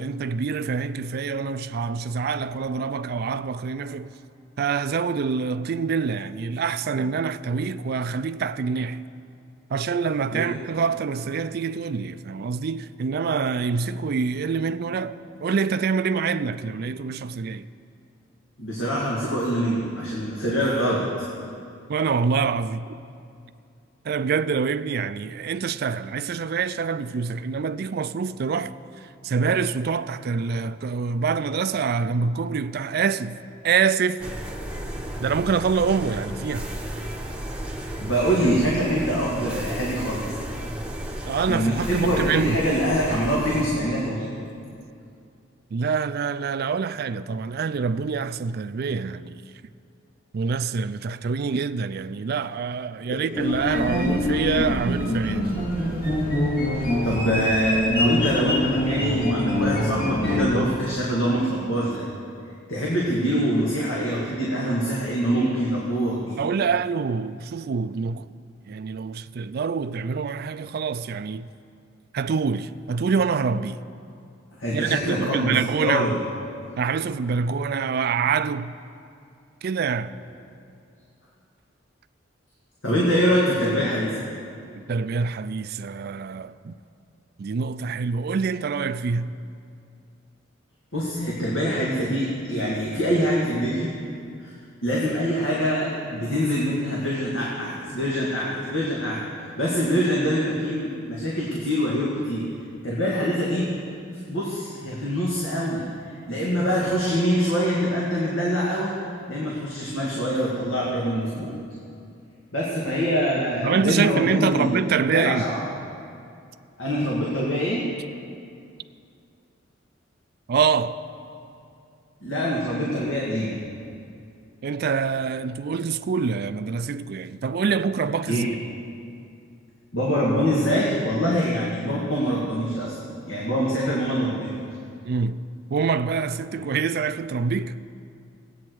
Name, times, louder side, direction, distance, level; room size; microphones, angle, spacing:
voice 1, 0.0-4.1 4.6-9.1 9.7-17.7 21.9-22.9 24.0-28.7 29.2-33.4 33.6-34.2 35.2-36.7 41.3-42.6 45.7-49.4 50.3-55.5 66.4-68.3 68.7-71.5 72.1-73.8 74.7-76.1 76.8-78.8 79.6-80.2 84.8-86.7 87.4-89.4 113.6-115.4 120.5-121.0 124.6-128.5 135.0-135.4 135.7-137.7, right 5 dB, 55° right, 0.4 m, -25 dB
voice 2, 18.6-21.3 38.0-40.2 40.5-40.6 41.5-44.3 57.0-62.1 62.7-66.4 74.6-76.2 82.8-84.2 90.9-93.9 94.4-94.5 94.8-99.2 99.6-102.5 102.8-103.7 104.3-109.0 109.3-111.5 112.5-114.8 115.1-115.6 116.8-117.9 121.3-121.4 122.2-123.6 128.3-128.5 129.9-134.5, equal, 80° left, 2.0 m, -24 dB
sound 1, 34.2-43.6, right 1 dB, 5° right, 1.0 m, -33 dB
sound 2, 53.3-60.4, left 1 dB, 50° left, 3.1 m, -24 dB
18.5 x 8.7 x 4.6 m
head